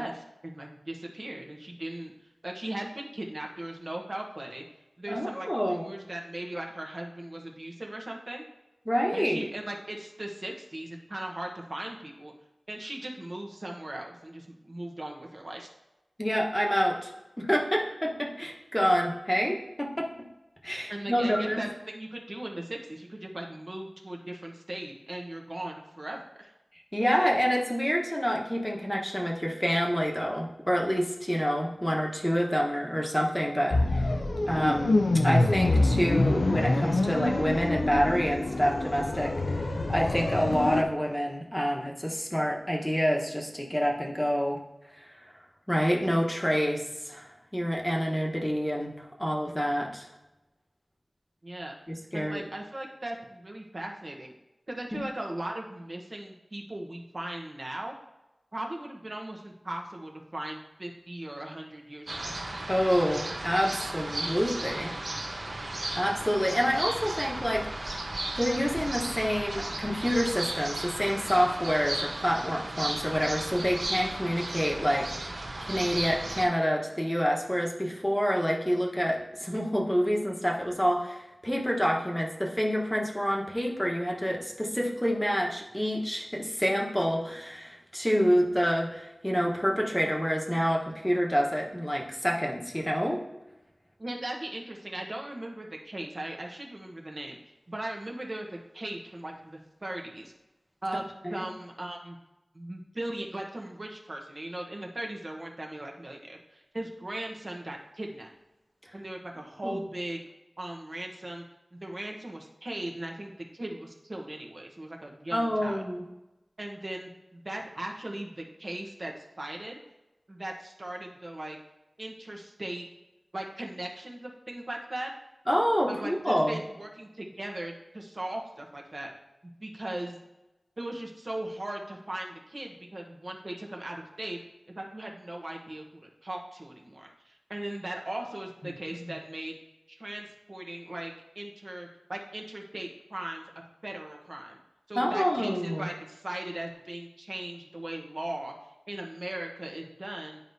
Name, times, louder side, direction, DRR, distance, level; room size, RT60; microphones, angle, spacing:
voice 1, 0.0-2.1 2.4-4.6 5.0-8.4 9.1-12.3 12.7-15.7 20.9-26.5 51.4-51.8 52.1-54.3 54.7-57.9 58.5-62.4 94.0-100.3 100.8-101.0 101.3-102.2 102.5-108.3 108.9-110.2 110.6-111.4 111.7-115.8 116.6-119.8 120.3-121.6 122.0-122.8 123.3-125.1 125.9-129.1 129.4-130.2 130.8-134.4 134.7-139.5 139.9-144.6 144.9-148.5 148.9-150.4, right 1 dB, 50° right, 0 dB, 1.0 m, -38 dB
voice 2, 5.1-5.8 8.9-9.5 16.2-17.1 17.4-20.1 20.6-21.6 26.9-34.1 34.5-35.0 35.2-44.6 45.0-45.1 45.7-48.9 49.2-50.1 51.9-52.4 54.9-55.0 62.7-64.9 65.9-67.7 68.4-75.3 75.6-93.2 101.2-101.5 109.6-109.8 115.3-116.0 125.5-126.6 138.6-138.7 139.1-139.2 145.0-145.9, equal, 10° left, -1 dB, 1.1 m, -27 dB
sound 1, 33.7-40.8, left 2 dB, 90° left, 0.6 m, -26 dB
sound 2, 62.1-76.4, right 2 dB, 85° right, 1.0 m, -35 dB
9.7 x 4.8 x 2.7 m, 1.0 s
wide cardioid pair, 55°, 0 cm